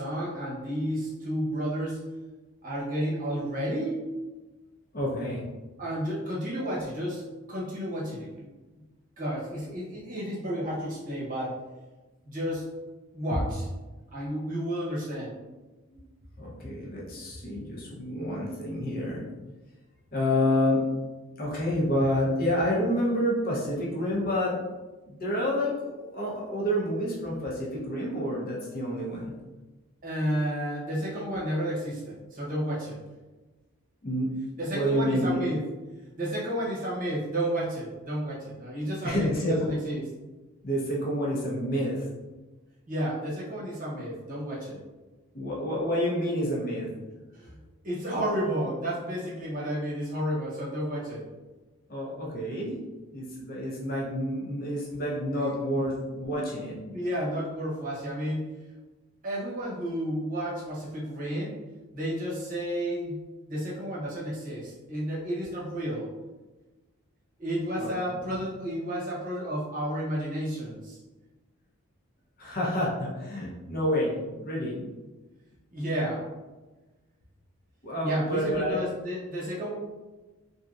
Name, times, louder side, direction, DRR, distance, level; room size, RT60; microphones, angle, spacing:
voice 1, 0.0-2.0 2.6-4.0 5.8-7.2 7.5-8.5 9.2-11.6 12.3-12.7 13.1-13.6 14.1-15.3 30.0-33.0 34.6-35.6 36.2-40.0 42.9-44.8 47.3-47.6 47.8-51.2 55.3-55.5 56.9-58.5 59.2-61.6 61.9-63.2 63.5-66.1 67.4-71.0 75.7-76.3 78.0-79.7, equal, 35° right, -5 dB, 0.9 m, -31 dB
voice 2, 4.9-5.4 15.9-16.0 16.4-19.2 20.1-20.8 21.4-24.6 25.1-29.3 34.0-34.3 34.7-35.4 39.0-39.7 40.6-42.0 45.3-46.9 51.9-52.7 53.1-56.9 67.8-67.9 68.3-68.4 72.4-75.0 77.8-78.8, equal, 40° left, -4 dB, 0.8 m, -28 dB
3.4 x 2.7 x 2.4 m, 1.2 s
head